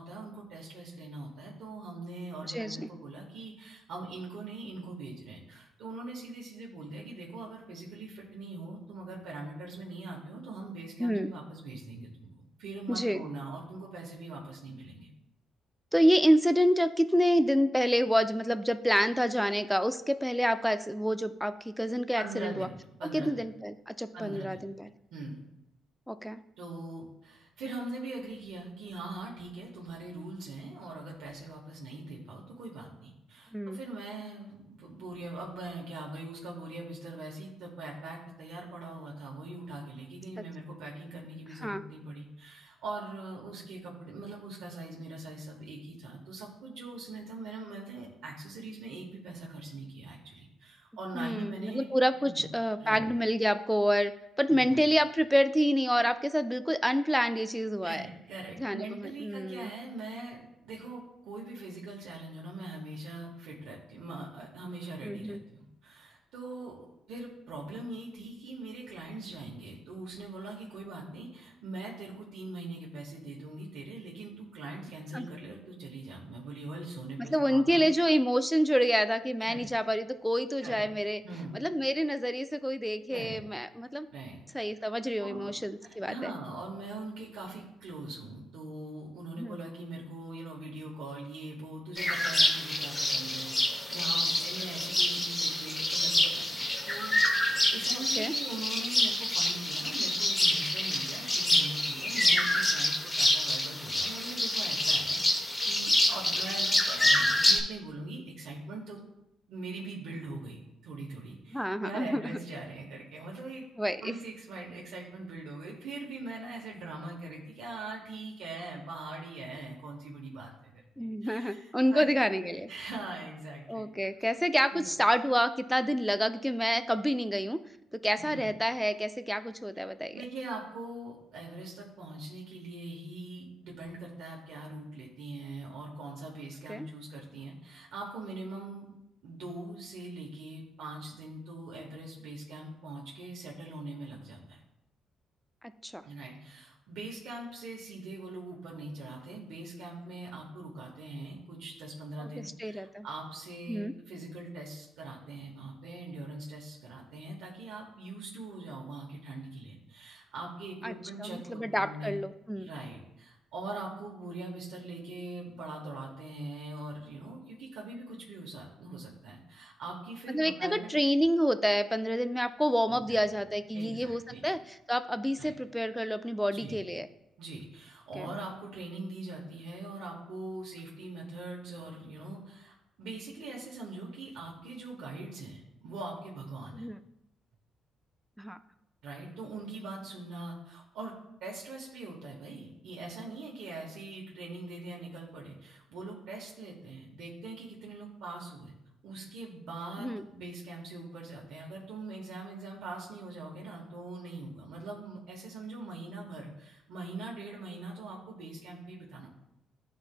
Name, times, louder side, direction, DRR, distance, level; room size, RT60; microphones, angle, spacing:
voice 1, 0.0-15.1 22.2-23.3 24.1-24.6 25.1-25.4 26.6-51.9 52.2-52.5 52.8-53.1 54.5-54.8 57.8-77.8 79.4-79.7 80.6-80.9 81.2-81.6 83.1-83.4 84.1-84.4 84.8-84.9 85.2-109.0 109.5-122.1 122.3-123.8 124.7-124.9 128.2-128.5 129.7-129.9 130.1-139.0 139.2-144.6 146.0-162.2 162.5-170.9 172.9-173.2 173.7-174.5 175.4-175.6 176.5-176.9 177.4-186.9 189.0-198.7 199.0-209.3, right 2 dB, 85° right, -2 dB, 1.2 m, -42 dB
voice 2, 2.5-2.9 11.0-11.3 12.9-13.2 15.9-22.7 23.1-24.9 26.1-26.4 33.5-33.8 41.6-41.8 51.1-54.1 54.4-58.1 58.6-59.7 65.0-65.4 75.1-75.3 77.2-81.2 81.5-84.1 84.5-86.3 89.4-89.6 98.2-98.3 111.5-112.4 113.8-114.2 121.0-122.7 123.7-127.6 128.0-130.2 136.7-136.9 145.8-146.0 152.6-153.1 153.7-153.9 160.8-160.9 161.2-162.7 170.3-177.1 178.2-178.3 186.8-187.0 188.4-188.6 200.0-200.2, equal, ahead, 10 dB, 0.4 m, -28 dB
sound 1, 92.0-107.6, left 1 dB, 20° left, 0.9 m, -27 dB
11.5 x 4.4 x 2.2 m, 0.87 s
cardioid pair, 90°, 0 cm